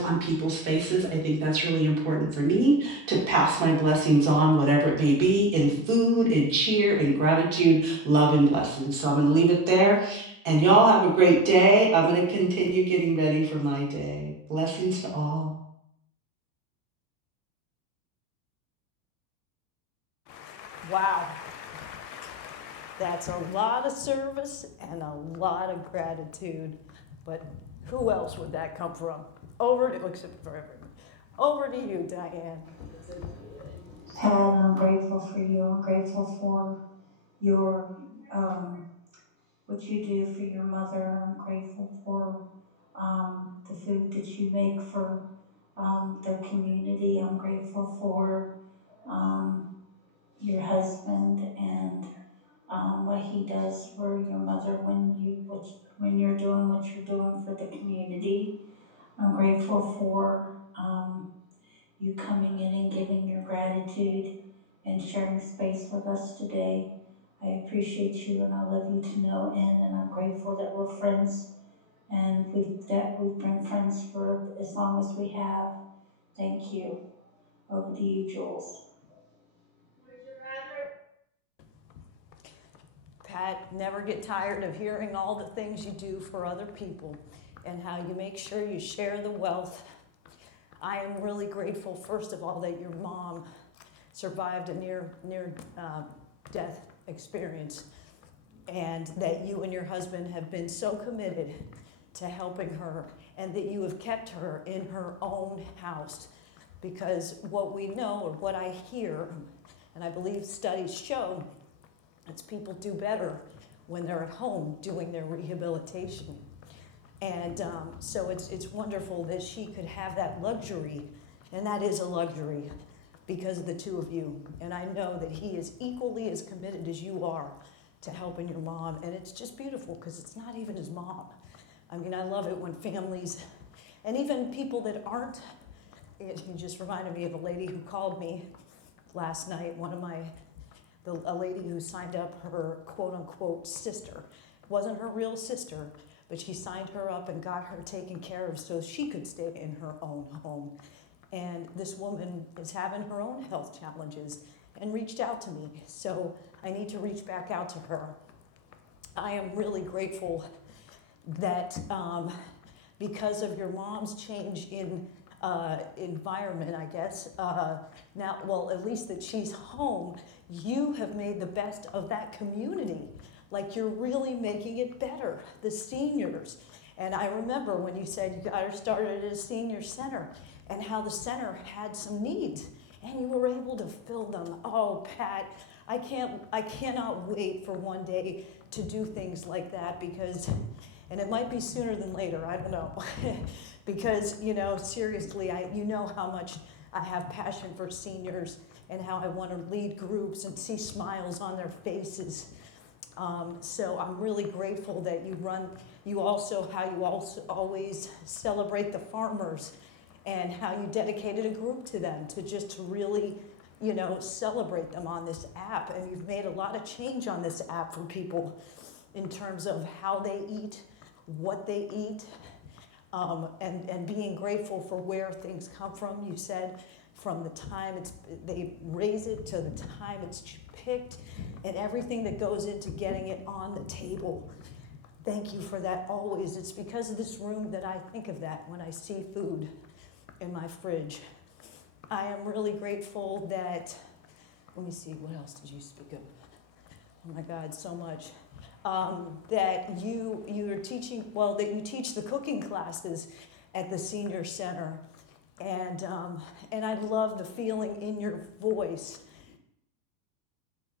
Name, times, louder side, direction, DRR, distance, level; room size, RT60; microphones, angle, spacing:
voice 1, 0.0-15.5, right 2 dB, 50° right, -2 dB, 1.0 m, -22 dB
voice 2, 20.3-29.3 29.6-34.2 82.4-82.7 83.2-93.6 93.9-96.0 96.4-111.4 112.3-140.4 140.7-158.1 159.1-234.9 235.2-259.6, left 7 dB, 80° left, 8 dB, 0.6 m, -34 dB
voice 3, 32.8-36.8 37.4-38.8 39.7-42.4 42.9-45.2 45.8-48.4 48.9-49.6 50.4-52.2 52.7-55.6 56.0-58.5 58.7-60.5 60.7-61.2 62.0-64.3 64.8-66.9 67.4-71.4 72.1-75.7 76.4-77.0 77.7-78.8 79.1-79.2 80.1-80.9, left 4 dB, 15° right, -7 dB, 0.5 m, -29 dB
3.4 x 2.6 x 2.4 m, 0.74 s
supercardioid pair, 165°, 49 cm